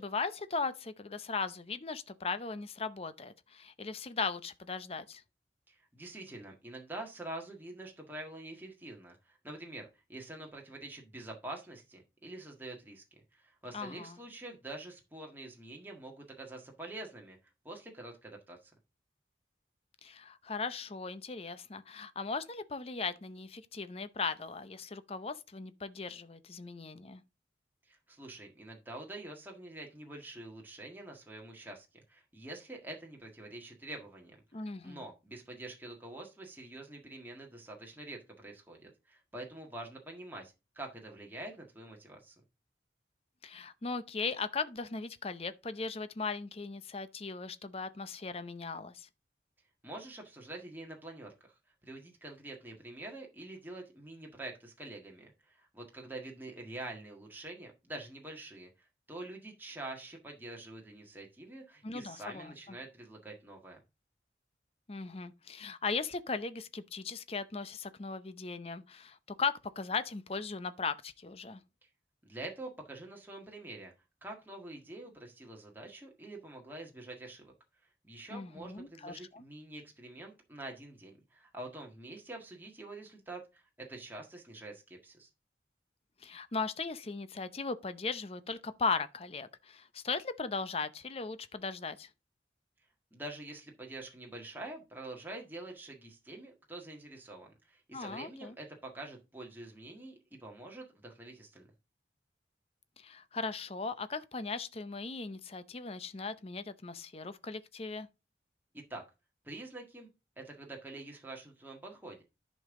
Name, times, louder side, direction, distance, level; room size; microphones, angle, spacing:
voice 1, 0.0-5.2 13.7-14.2 20.0-27.2 34.5-35.0 43.4-49.1 61.8-62.5 64.9-71.6 78.3-79.4 86.2-92.1 97.9-98.5 103.0-108.1, left 4 dB, 35° left, 0.6 m, -38 dB
voice 2, 5.7-13.0 13.3-17.4 17.6-18.7 27.8-42.3 49.8-51.6 51.8-63.8 72.2-73.9 74.2-77.5 78.0-85.3 93.1-101.7 108.7-109.0 109.4-110.1 110.4-112.2, right 2 dB, 10° right, 1.6 m, -46 dB
10.5 x 5.4 x 3.7 m
head